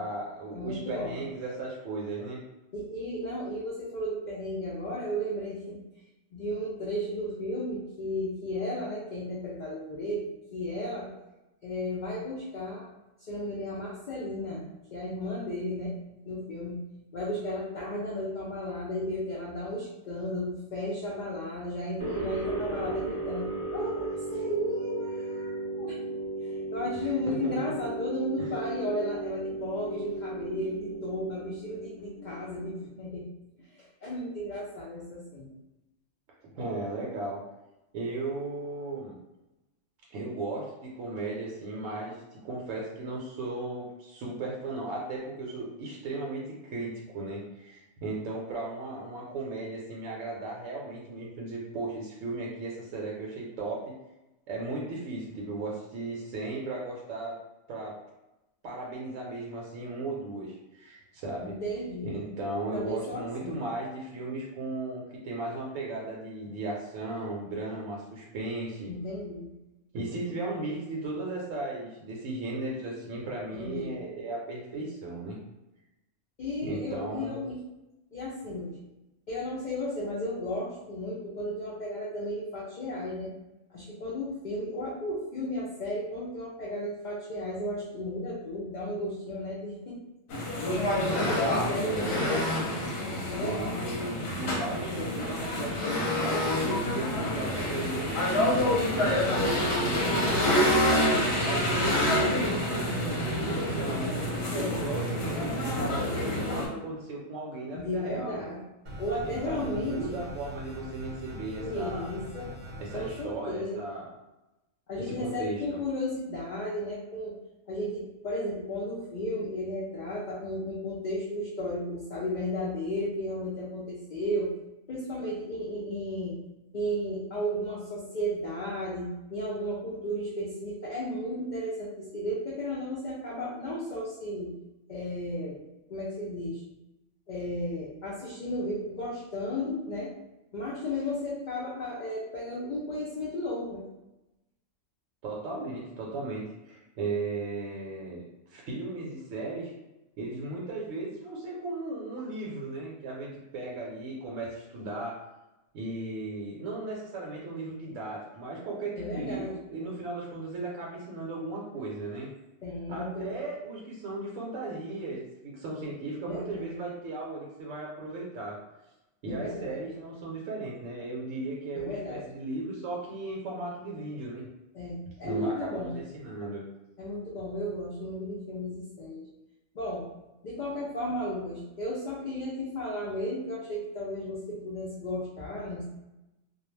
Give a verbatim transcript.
os Muito bom. perrengues, essas coisas, né? E, e, não, e você falou de perrengue agora, eu lembrei de um trecho do filme que, que ela, né, que é interpretada por ele, que ela é, vai buscar, se eu não me engano, é a Marcelina, que é a irmã dele, né, no filme. Vai buscar ela tarde da noite numa balada e meio que ela dá um escândalo, fecha a balada, já entra, já entra pra balada gritando, ô Marcelina! Eu acho muito engraçado, todo mundo para e olha ela, ela de bobs no cabelo, de touca, vestido de, de casa, de velho. É muito engraçado essa cena. É, legal. Eu eu gosto de comédia assim, mas te confesso que não sou super fã não, até porque eu sou extremamente crítico, né? Então, para uma, uma comédia assim me agradar realmente mesmo, pra dizer, poxa, esse filme aqui, essa série aqui eu achei top, é muito difícil. Tipo, eu vou assistir cem pra gostar, pra parabenizar mesmo assim um ou duas, sabe? Entendi. Eu Então, eu também sou gosto muito assim. mais de filmes com que tem mais uma pegada de, de ação, drama, suspense. Entendi. E se tiver um mix de todas essas desses gêneros assim, pra mim Entendi. é, é a perfeição, né? E eu, e eu Então, e, e assim, Luiz, eu não sei você, mas eu gosto muito quando tem uma pegada também de fatos reais, né? Acho que quando o filme, ou até o filme e a série, quando tem uma pegada de fatos reais, eu acho que muda tudo, dá um gostinho, né, de, de ver a série de novo. Oi? que aconteceu com alguém da vida De real. verdade. Ou até Ele já muda a realmente, forma de você receber essa, isso, essa com história, certeza. essa, A esse gente recebe com contexto. curiosidade, né? Com a gente, por exemplo, quando o filme ele retrata um, um contexto histórico, sabe, verdadeiro que realmente aconteceu, principalmente em, em, em, em alguma sociedade, em alguma cultura específica, é muito interessante de se ler, porque querendo ou não, você acaba não só se, é, como é que se diz? é, assistindo, gostando, né? Mas também você acaba a- é, pegando um conhecimento novo, né? Totalmente, totalmente. É, filmes e séries, eles muitas vezes vão ser como um livro, né? Que a gente pega ali, começa a estudar, e não necessariamente um livro didático, mas qualquer É tipo de livro, verdade. e no final das contas ele acaba ensinando alguma coisa, né? Certo, Até os que são de fantasias, ficção científica, muitas vezes verdade. vai ter algo ali que você vai aproveitar. E É as verdade. séries não são diferentes, né? Eu diria que é É uma espécie verdade. de livro, só que em formato de vídeo, né? É, é Não muito acaba nos bom. ensinando. É muito bom. Eu gosto muito de filmes e séries. Bom, de qualquer forma, Lucas, eu só queria te falar mesmo que eu achei que talvez você pudesse gostar.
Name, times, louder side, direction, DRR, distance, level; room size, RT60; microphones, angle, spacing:
voice 1, 0.0-2.4 27.0-27.8 28.4-28.5 36.4-37.4 37.9-39.1 40.1-54.0 54.5-57.4 57.7-58.0 58.6-61.6 62.0-68.9 69.9-75.4 76.6-77.4 91.0-92.5 93.3-98.5 99.0-104.2 104.5-108.5 109.2-112.1 112.8-114.1 114.9-115.8 145.2-148.2 148.5-149.7 150.2-155.2 155.7-162.3 162.9-168.6 169.2-174.5 175.2-176.6, right 2 dB, 75° right, -3 dB, 0.9 m, -36 dB
voice 2, 0.5-1.2 2.7-5.8 6.3-10.3 10.5-11.1 11.6-12.9 13.3-15.9 16.3-16.8 17.1-23.5 23.7-26.0 26.4-33.3 33.8-35.5 61.4-62.2 62.7-63.6 68.9-69.5 73.5-73.9 76.4-77.6 78.1-78.8 79.3-83.3 83.7-90.0 90.5-92.4 93.3-93.8 104.5-104.9 107.7-108.6 109.0-110.3 111.6-112.5 112.9-113.8 114.9-117.4 117.7-124.5 124.9-126.4 126.7-134.5 134.9-135.6 135.9-136.6 137.3-140.1 140.5-143.8 158.9-159.5 162.6-163.3 166.2-166.6 169.3-169.8 171.8-172.2 174.7-176.0 177.0-179.3 179.7-180.1 180.4-185.8, left 1 dB, 80° left, -4 dB, 0.4 m, -34 dB
sound 1, 22.0-32.9, right 2 dB, 10° left, 0.9 m, -35 dB
sound 2, 90.3-106.7, left 1 dB, 60° left, 0.8 m, -27 dB
sound 3, 108.9-113.2, right 1 dB, 50° right, 0.6 m, -42 dB
2.2 x 2.1 x 3.1 m, 0.97 s
omnidirectional pair, 1.3 m